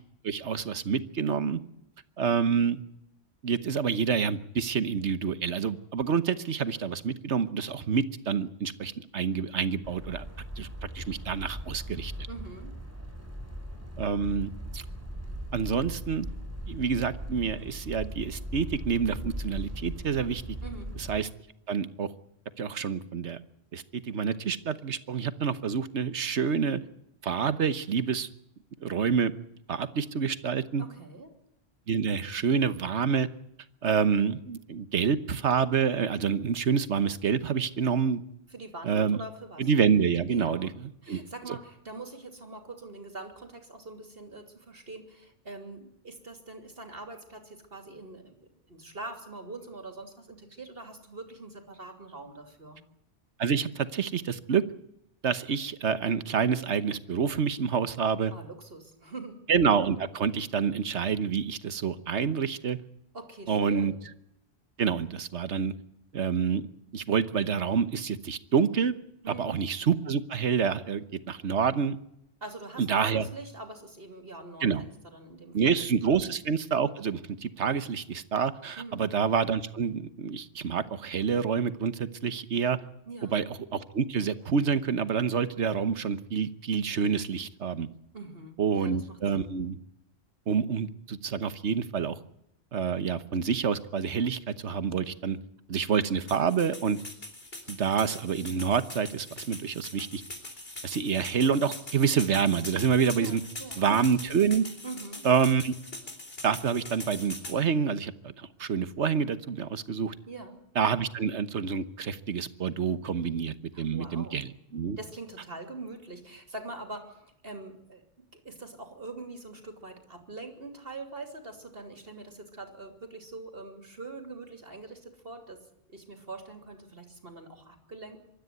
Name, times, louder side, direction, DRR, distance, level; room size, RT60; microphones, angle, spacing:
voice 1, 0.2-1.6 2.2-2.8 3.4-10.2 10.6-12.1 14.0-14.8 15.5-16.3 16.7-20.4 21.0-21.3 21.7-22.1 22.6-23.4 23.7-26.8 27.2-28.3 28.8-29.3 29.7-30.8 31.9-33.3 33.8-38.2 38.9-39.2 39.6-40.7 41.1-41.6 53.4-54.6 55.2-58.3 59.5-62.8 63.5-63.9 64.8-65.7 66.1-68.9 69.4-72.0 72.8-73.2 74.6-74.8 75.5-82.8 83.3-83.5 83.7-87.9 88.6-89.8 90.5-92.2 92.7-95.4 95.7-97.0 97.7-100.2 100.8-103.4 103.8-104.7 105.2-105.8 106.4-110.1 110.7-115.0, right 6 dB, 70° right, 14 dB, 1.4 m, -27 dB
sound 1, 9.8-21.2, equal, 10° right, 3.4 m, -39 dB
voice 2, 12.3-12.8 20.6-21.0 30.8-31.3 38.5-39.7 40.3-40.7 41.0-52.8 58.3-59.4 63.1-64.0 69.2-69.6 72.4-76.3 78.8-79.1 83.1-83.4 88.1-89.5 103.1-103.8 104.8-105.3 110.3-110.6 113.7-114.4 115.0-118.0 118.3-128.2, right 3 dB, 55° right, 6 dB, 3.2 m, -43 dB
sound 2, 96.3-107.6, left 2 dB, 55° left, 4.2 m, -43 dB
24.5 x 13.0 x 9.5 m, 0.79 s
omnidirectional pair, 1.2 m